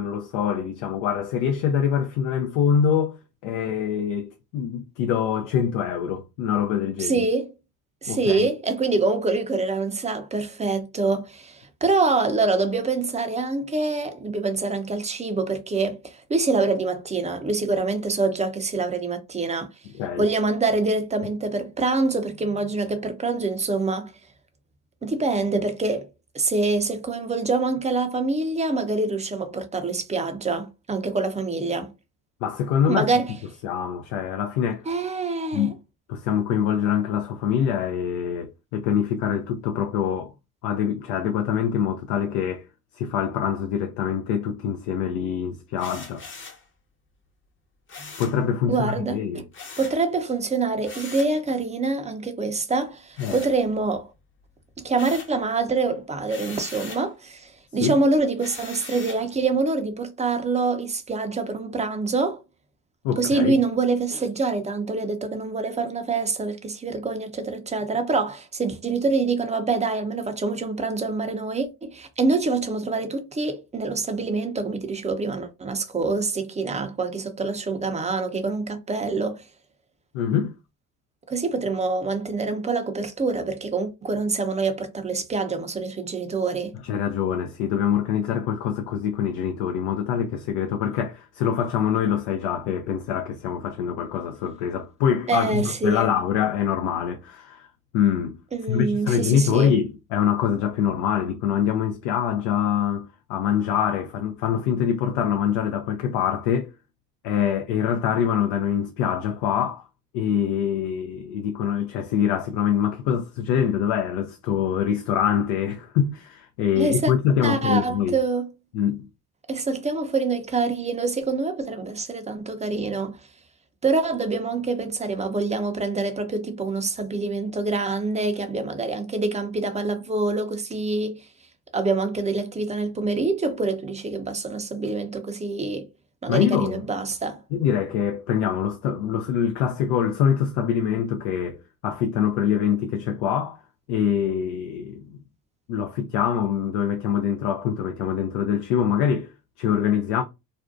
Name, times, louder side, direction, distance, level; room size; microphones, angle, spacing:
voice 1, 0.0-7.3 8.1-8.5 19.9-20.3 32.4-33.1 33.6-34.8 35.5-35.7 36.1-40.3 40.6-42.7 43.0-46.3 48.2-49.4 53.2-53.4 57.8-58.0 63.0-63.6 80.1-80.5 86.8-97.7 97.9-98.4 98.7-106.7 107.2-109.8 110.1-118.2 118.7-119.1 136.3-136.8 137.5-141.6 141.8-143.6 143.9-145.2 145.7-150.2, left 8 dB, 65° left, 0.5 m, -24 dB
voice 2, 7.0-7.5 8.0-19.7 20.2-24.1 25.0-26.1 26.3-31.9 32.9-33.3 34.9-35.7 48.7-49.4 49.8-54.1 54.8-62.4 63.2-79.4 81.3-86.7 95.3-96.1 98.5-99.7 116.8-117.1 117.4-118.5 119.5-123.2 123.8-131.3 131.7-135.9 136.2-137.4, right 3 dB, 15° right, 0.5 m, -25 dB
sound 1, 45.8-46.7 47.9-48.4 49.5-50.0 50.8-51.4 53.1-54.0 54.4-55.4 56.3-57.1 58.4-59.3, left 4 dB, 25° left, 0.7 m, -41 dB
2.5 x 2.1 x 2.4 m
hypercardioid pair, 65°, 46 cm